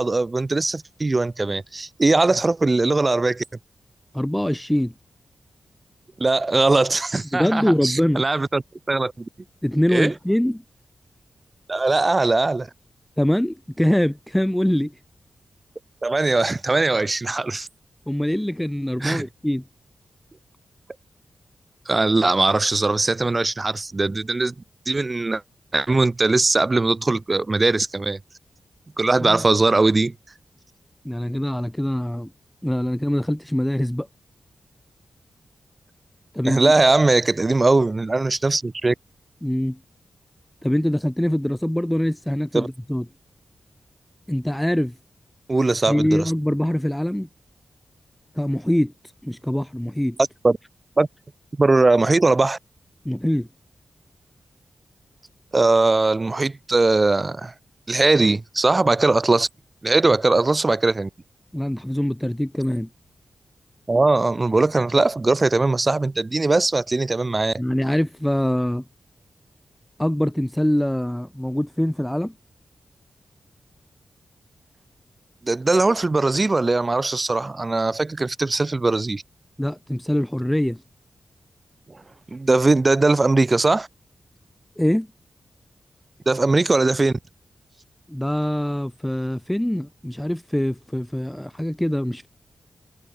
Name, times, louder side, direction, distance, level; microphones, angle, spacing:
voice 1, 0.0-3.4 6.2-8.6 8.9-9.2 9.9-10.1 11.7-12.7 16.0-17.7 19.0-19.2 21.9-24.5 24.9-25.4 25.7-28.2 29.0-30.1 36.4-38.9 42.5-42.7 45.5-46.2 50.4-50.6 51.0-51.1 51.6-52.6 55.5-57.5 57.9-59.5 59.8-61.1 63.9-67.6 75.5-79.2 82.3-83.9 86.3-87.1, right 3 dB, 30° right, 1.2 m, -20 dB
voice 2, 4.1-4.9 7.3-8.2 9.6-10.6 12.2-12.3 13.2-14.9 18.1-19.6 29.2-29.4 31.0-32.3 32.6-34.1 36.3-36.6 39.4-39.8 40.6-43.0 44.3-45.0 45.9-47.3 48.3-48.9 49.2-50.2 53.0-53.5 61.5-62.9 67.6-68.8 70.0-72.3 79.6-80.8 84.8-85.1 88.1-92.3, equal, 5° left, 1.2 m, -23 dB
wide cardioid pair, 95°, 0 cm